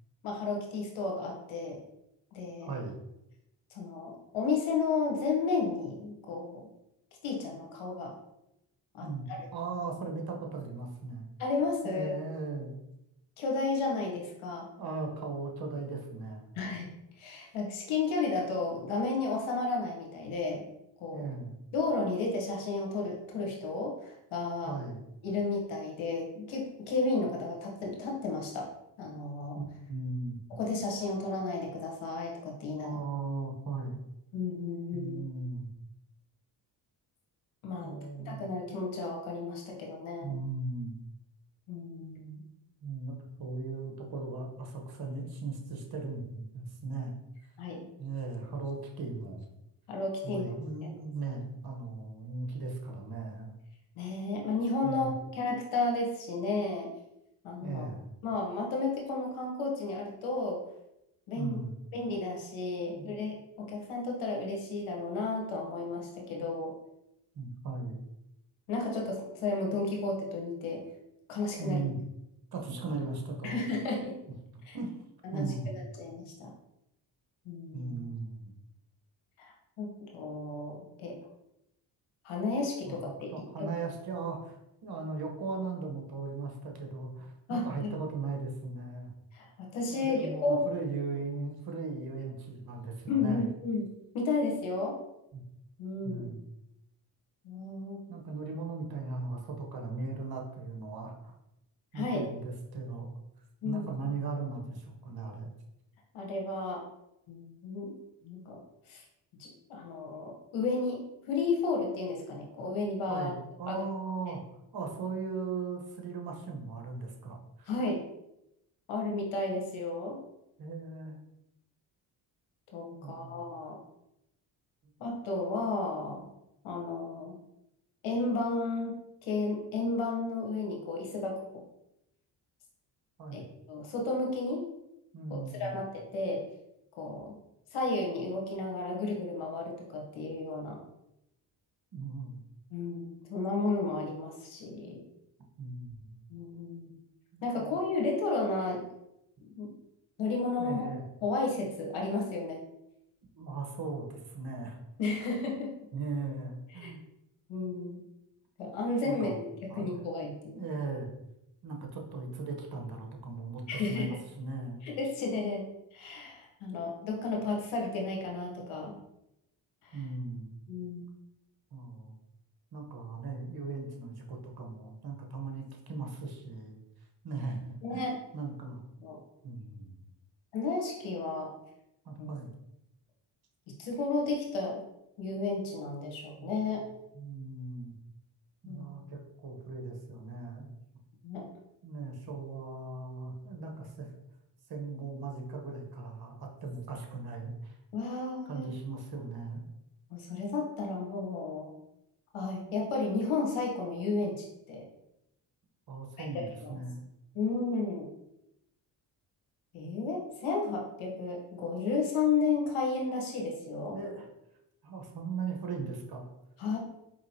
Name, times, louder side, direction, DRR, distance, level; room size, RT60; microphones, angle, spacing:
voice 1, 0.2-1.8 2.3-2.7 3.7-6.7 7.2-8.1 8.9-9.4 11.4-12.1 13.4-14.7 16.5-16.9 17.2-20.6 21.0-21.3 21.7-24.7 25.2-28.7 29.0-29.6 30.5-33.0 34.3-35.1 37.6-37.9 38.2-40.3 41.7-42.3 47.6-47.9 49.9-50.5 54.0-56.9 57.4-57.8 58.2-60.6 61.3-61.6 61.9-66.7 68.7-70.8 71.3-71.8 73.4-74.1 74.7-74.8 75.2-76.5 77.4-77.9 79.4-81.2 82.2-83.3 83.6-83.7 87.5-87.6 89.3-90.6 93.1-93.9 94.1-95.0 95.8-96.3 97.4-98.0 101.9-102.3 103.6-103.9 106.1-106.8 107.3-107.9 108.2-108.6 108.9-109.0 109.4-113.3 113.7-113.8 117.7-118.0 118.9-120.2 122.7-123.8 125.0-126.3 126.6-127.3 128.0-129.0 129.2-131.6 133.3-133.4 133.7-134.6 135.3-136.4 137.0-137.3 137.7-140.8 142.7-145.0 146.3-146.9 147.4-148.8 149.5-149.7 150.2-150.9 151.2-152.6 155.0-155.7 156.8-156.9 157.5-158.0 158.6-160.6 163.7-164.1 164.8-168.9 169.8-170.0 170.7-171.0 177.8-178.2 179.0-179.2 180.5-181.5 182.2-182.3 183.8-184.8 185.2-186.8 188.6-188.9 191.2-191.5 197.9-198.7 200.1-201.7 202.3-204.8 206.6-206.8 207.3-208.1 209.7-214.0 216.6-216.8, left 3 dB, 85° left, 0 dB, 1.2 m, -33 dB
voice 2, 2.6-3.0 9.0-9.3 9.5-11.2 11.8-12.8 14.8-16.5 21.1-21.5 24.6-25.0 29.6-30.4 32.8-34.0 34.9-35.7 37.7-38.4 40.2-40.9 42.8-47.2 48.0-49.4 50.2-53.5 54.8-55.1 57.6-58.0 61.4-61.8 62.9-63.2 67.3-68.0 71.6-72.0 72.5-73.6 74.7-74.9 75.3-75.8 77.7-78.5 82.9-84.6 84.8-89.1 89.9-93.4 95.3-95.4 96.0-96.4 98.1-101.3 101.9-103.1 103.6-105.5 113.1-114.4 114.7-117.7 120.6-121.2 122.9-123.4 133.2-133.5 135.1-135.8 141.9-142.4 145.6-146.2 147.3-147.8 150.6-151.0 153.4-154.8 155.9-157.0 159.0-159.4 159.7-160.0 160.5-161.1 161.6-164.8 169.9-170.5 171.7-172.2 172.7-176.8 177.2-178.9 179.4-180.0 182.0-182.5 186.3-186.6 187.1-187.9 188.6-190.7 191.8-194.1 194.7-197.8 198.5-199.7 205.9-207.0 213.9-214.3 214.8-216.3, right 4 dB, 50° right, 2 dB, 1.1 m, -38 dB
4.7 x 3.0 x 2.8 m, 0.84 s
supercardioid pair, 65°, 46 cm